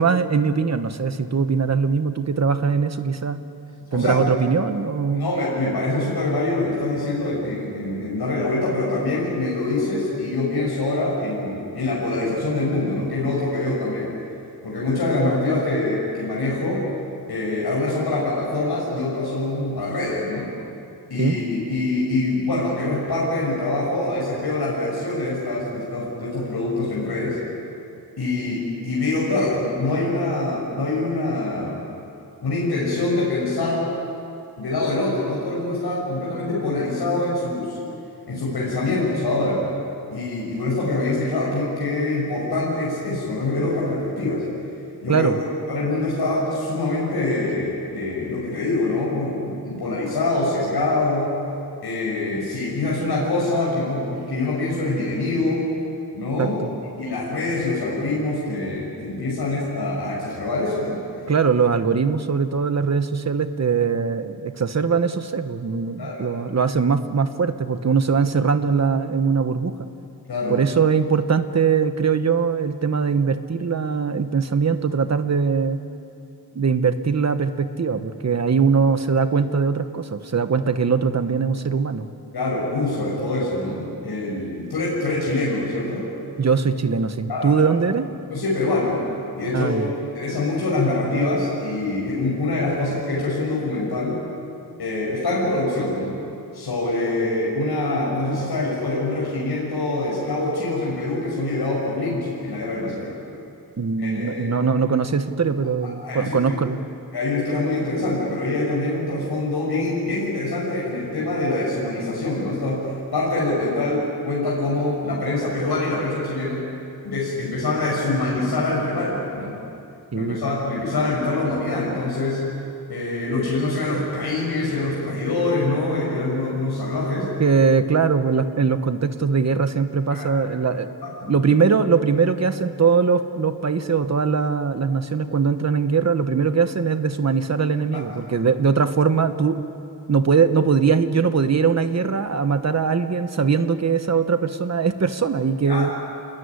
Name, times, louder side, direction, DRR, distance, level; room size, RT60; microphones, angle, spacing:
voice 1, 0.0-3.4 3.9-5.3 21.2-21.4 45.1-45.4 56.4-56.7 61.3-69.7 70.5-75.8 76.5-82.1 86.4-88.1 89.5-89.9 103.8-106.9 120.1-120.4 127.4-130.9 131.3-139.6 140.1-145.9, right 5 dB, 40° right, 9 dB, 1.3 m, -21 dB
voice 2, 5.1-14.1 14.6-16.9 17.3-20.5 21.1-27.4 28.2-31.8 32.4-33.9 34.6-37.8 38.3-39.6 40.1-44.5 45.0-45.3 45.7-51.4 51.8-55.7 56.1-56.6 57.0-61.0 66.0-66.3 70.3-70.6 82.3-86.1 87.3-87.6 88.3-89.0 89.3-89.7 90.0-94.2 94.8-96.2 96.5-103.2 104.0-104.4 106.0-106.3 107.1-116.6 117.0-119.6 120.1-122.4 122.9-127.3 130.1-130.3 131.0-131.3 137.9-138.0 145.7-145.9, left 2 dB, 70° left, -5 dB, 6.7 m, -24 dB
28.5 x 21.0 x 9.9 m, 2.6 s
wide cardioid pair, 165°, 40 cm